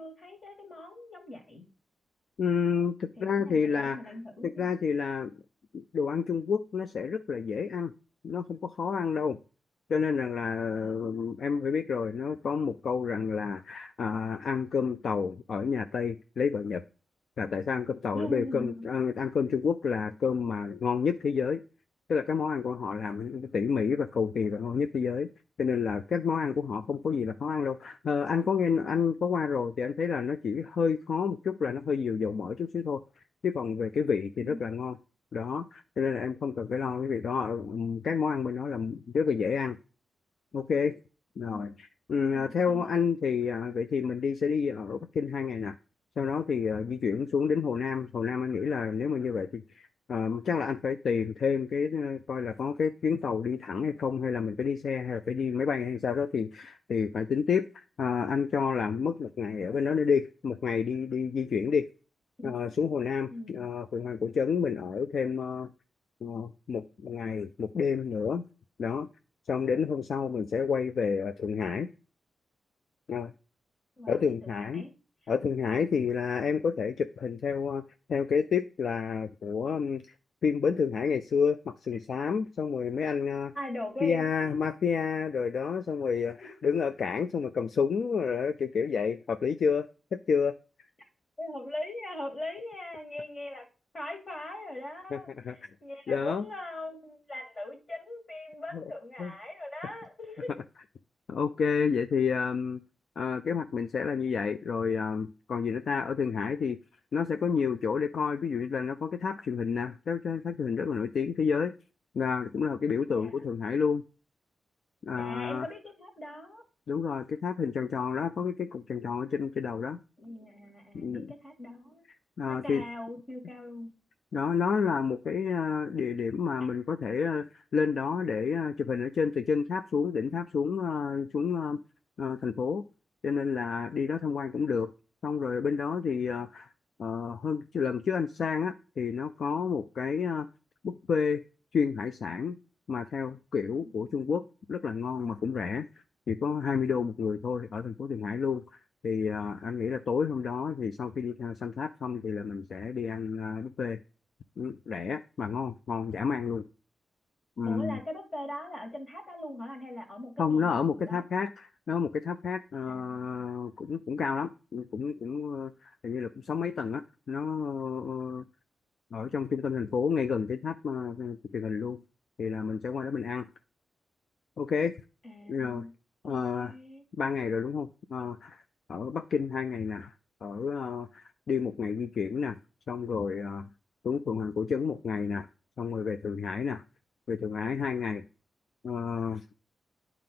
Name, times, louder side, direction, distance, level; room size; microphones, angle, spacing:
voice 1, 0.0-1.6 3.2-4.7 10.7-10.9 18.1-18.9 34.4-34.7 41.5-41.7 42.3-43.0 62.4-62.7 63.3-63.6 74.0-74.9 83.5-84.3 86.4-86.5 91.4-93.7 93.9-100.5 113.1-113.4 115.2-116.6 120.2-122.1 122.5-123.9 157.7-161.2 162.9-163.4 175.2-175.9 176.2-177.0, left 1 dB, 40° left, 2.2 m, -41 dB
voice 2, 2.4-4.1 4.4-5.3 5.7-7.9 8.2-9.4 9.9-16.8 17.4-21.6 22.1-25.3 25.6-35.0 35.3-39.8 40.5-41.0 41.4-45.8 46.2-61.9 62.4-65.7 66.2-68.4 68.8-69.1 69.5-71.9 73.1-73.3 74.1-74.9 75.3-77.8 78.1-80.1 80.4-83.5 84.0-89.9 90.1-90.6 95.1-95.5 96.1-96.5 98.7-98.8 99.2-99.3 101.3-102.8 103.2-106.8 107.1-111.7 112.1-114.0 115.0-115.7 116.9-120.0 120.9-121.3 122.4-122.8 124.3-131.8 132.2-132.9 133.2-134.9 135.2-136.7 137.0-140.5 140.8-141.4 141.7-142.6 142.9-144.4 144.7-145.9 146.3-154.0 154.6-156.7 157.6-158.0 160.4-168.4 169.1-172.0 172.4-173.5 174.6-174.9 175.5-175.8 176.2-176.7 177.2-178.6 178.9-180.1 180.4-182.6 182.9-183.7 184.0-185.5 185.8-186.8 187.3-188.2 188.8-189.4, left 6 dB, 70° left, 0.4 m, -30 dB
9.5 x 4.6 x 3.8 m
cardioid pair, 90°, 0 cm